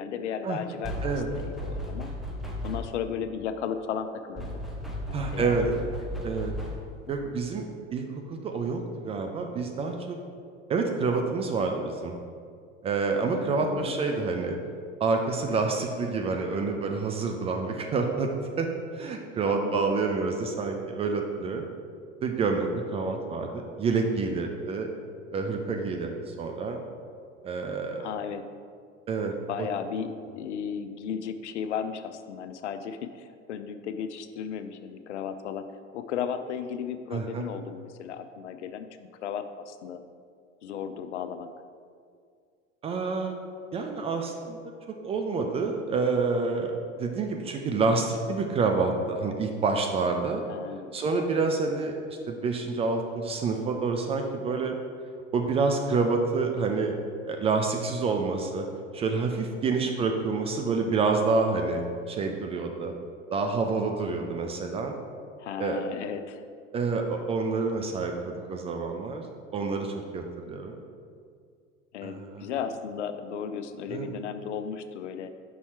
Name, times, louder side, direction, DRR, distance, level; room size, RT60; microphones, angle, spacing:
voice 1, 0.0-2.1 2.6-4.6 5.1-5.9 7.2-7.3 13.5-14.0 19.4-19.9 23.0-23.2 28.0-28.4 29.5-35.7 35.9-40.0 40.6-41.5 50.5-51.1 59.8-60.0 65.4-66.4 71.9-75.3, left 7 dB, 70° left, 9 dB, 0.5 m, -35 dB
Golpes puerta, 0.8-3.1 4.4-7.0, equal, ahead, 0.7 m, -35 dB
voice 2, 5.1-5.7 6.2-6.5 7.1-7.6 7.9-10.2 10.7-12.1 12.8-14.5 15.0-18.3 18.6-18.7 18.9-21.7 22.2-24.9 25.3-26.8 27.4-28.1 29.1-29.7 37.1-37.5 42.8-43.3 43.7-44.6 44.9-46.7 47.0-50.4 50.9-54.8 55.3-56.9 57.2-58.7 58.9-62.9 63.3-65.0 65.6-65.8 66.7-69.2 69.5-70.8 72.0-72.5 73.9-74.1, right 4 dB, 20° right, 3 dB, 0.3 m, -28 dB
5.4 x 4.2 x 4.5 m, 2.2 s
figure-of-eight pair, 75°, 37 cm